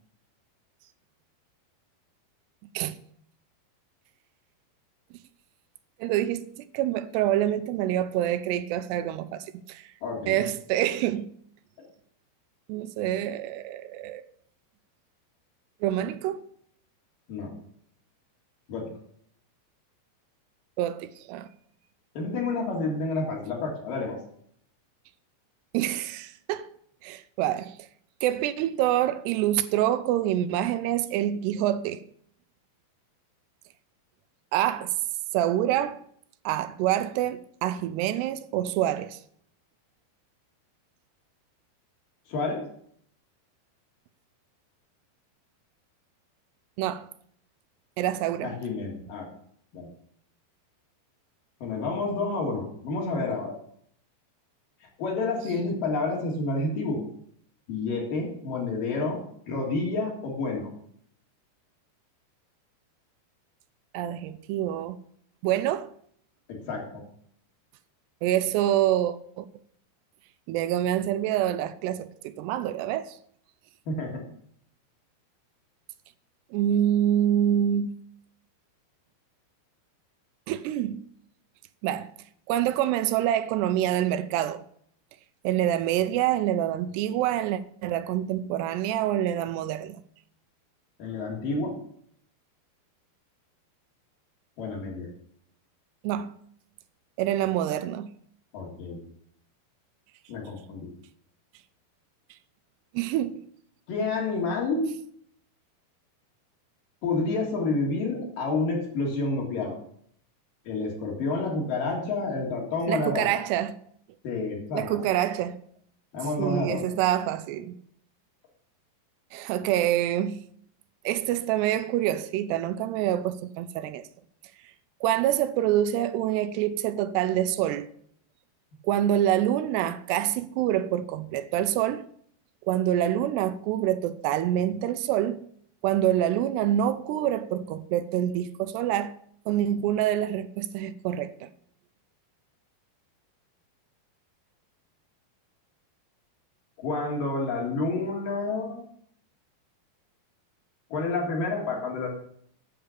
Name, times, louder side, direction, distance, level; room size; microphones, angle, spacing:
voice 1, 6.0-9.9 10.3-11.3 12.7-14.3 15.8-16.5 20.8-21.5 25.7-26.7 27.0-27.8 28.2-32.0 34.5-34.9 35.3-36.0 36.5-39.2 46.8-47.1 48.0-48.5 63.9-65.0 65.4-65.9 68.2-69.5 70.5-73.2 76.5-77.9 80.5-81.0 81.8-82.1 82.5-84.6 85.4-90.0 96.0-96.3 97.2-98.1 102.9-103.5 104.0-104.1 112.9-113.8 114.7-115.6 116.4-117.8 119.3-120.4 121.1-124.1 125.0-127.9 128.8-132.0 132.7-135.5 135.8-139.2 139.5-141.5, right 12 dB, 85° right, 2.7 m, -26 dB
voice 2, 10.0-10.4 17.3-17.5 18.7-18.9 22.1-24.2 42.3-42.7 48.4-49.3 49.7-49.9 51.6-53.6 55.0-57.0 57.7-59.2 59.5-60.7 66.5-67.0 73.9-74.2 91.0-91.8 94.6-95.1 98.5-99.0 100.3-100.9 103.9-104.9 107.0-109.8 110.7-113.3 114.2-115.0 116.1-116.9 146.8-148.8 150.9-152.1, left 3 dB, 60° left, 3.4 m, -29 dB
9.0 x 7.1 x 6.7 m
omnidirectional pair, 4.9 m